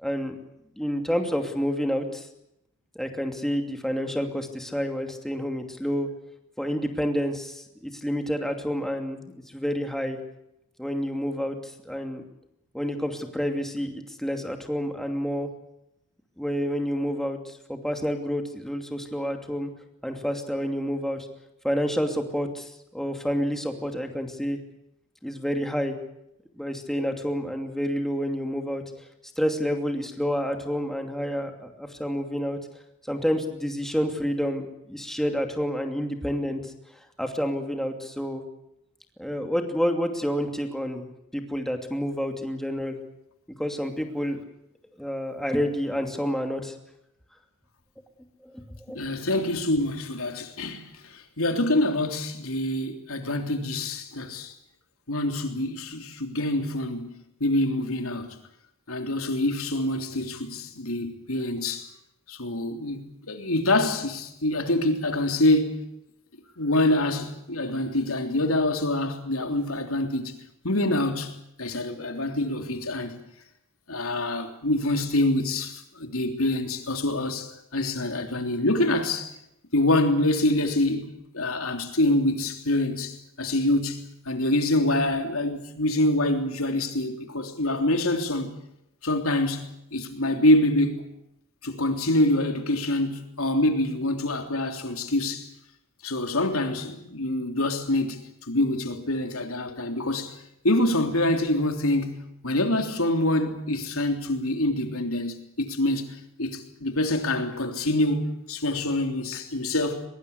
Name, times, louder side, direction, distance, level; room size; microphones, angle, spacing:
voice 1, 0.0-0.3 0.8-2.3 2.9-6.1 6.6-10.2 10.8-12.2 12.7-15.5 16.4-19.7 20.0-21.2 21.6-24.6 25.2-26.0 26.6-28.8 29.4-32.6 33.1-36.7 37.2-38.4 39.2-43.0 43.6-44.4 45.0-46.7 48.4-49.0, equal, ahead, 2.6 m, -29 dB
voice 2, 48.9-54.5 55.1-58.3 58.9-61.9 62.3-65.8 66.6-70.3 70.6-71.3 71.6-73.2 73.9-79.3 79.7-84.0 84.2-88.5 89.0-89.7 89.9-91.1 91.6-95.5 96.0-100.3 100.6-102.2 102.4-106.1 106.4-110.0, left 1 dB, 75° left, 3.3 m, -25 dB
23.5 x 22.0 x 8.2 m
head